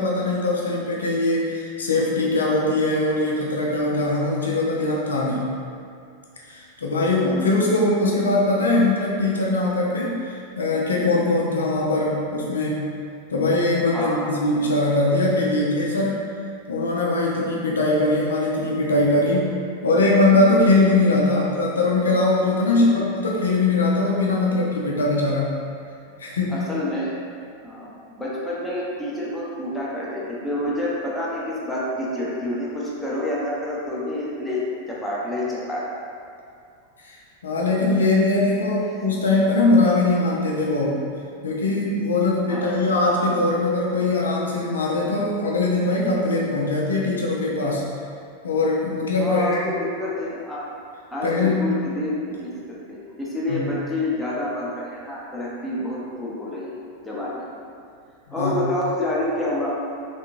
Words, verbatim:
बताने उसके रिलेटेड ये सेफ्टी क्या होती है और ये खतरा क्या होता है, उन चीज़ों का ध्यान था नहीं। तो भाई फिर उसको उसके बाद पता है मतलब टीचर ने वहाँ पे के कौन कौन था वहाँ पर उसमें, तो भाई एक बार इशारा कर दिया कि देखिए सर उन्होंने भाई इतनी पिटाई करी, हमारी इतनी पिटाई करी, और एक बंदा तो खेल भी नहीं रहा था, तरुण के अलावा वो था ना शिवम तो खेल भी नहीं रहा था, वो बिना मतलब की बेटा बेचारा। असल में बचपन में टीचर बहुत कूटा करते थे, बेवजह पता नहीं किस बात की चिढ़ती होती, कुछ करो या ना करो तो भी ले चपाट ले चपाट। हाँ लेकिन ये ये देखो उस टाइम पे ना बुरा भी नहीं मानते थे वो, क्योंकि वो जो पिटाई आज के दौर में अगर कोई आराम से मार ले तो अगले दिन भाई कंप्लेन पहुंच जाती है टीचरों के पास, और मतलब तो दिक्कत है आज इसीलिए बच्चे ज्यादा बन रहे हैं ना, तरक्की बहुत खूब हो रही है जवानी। और बताओ फिर आगे क्या हुआ?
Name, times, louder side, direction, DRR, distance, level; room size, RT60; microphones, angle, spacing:
voice 1, 0.0-5.5 6.5-12.9 13.3-16.2 16.7-19.5 19.8-25.6 26.2-26.5 37.0-37.2 37.4-41.0 41.4-47.8 48.4-49.6 51.2-51.6 53.5-53.7 58.4-58.7, left 2 dB, 70° left, -3 dB, 0.4 m, -21 dB
voice 2, 13.9-14.3 22.7-23.0 26.5-27.1 27.6-35.9 38.9-39.0 42.5-42.8 49.2-50.6 51.1-56.8 57.0-57.6 58.3-59.7, left 1 dB, 5° left, -7 dB, 0.7 m, -28 dB
3.3 x 2.6 x 2.9 m, 2.4 s
figure-of-eight pair, 90°, 0 cm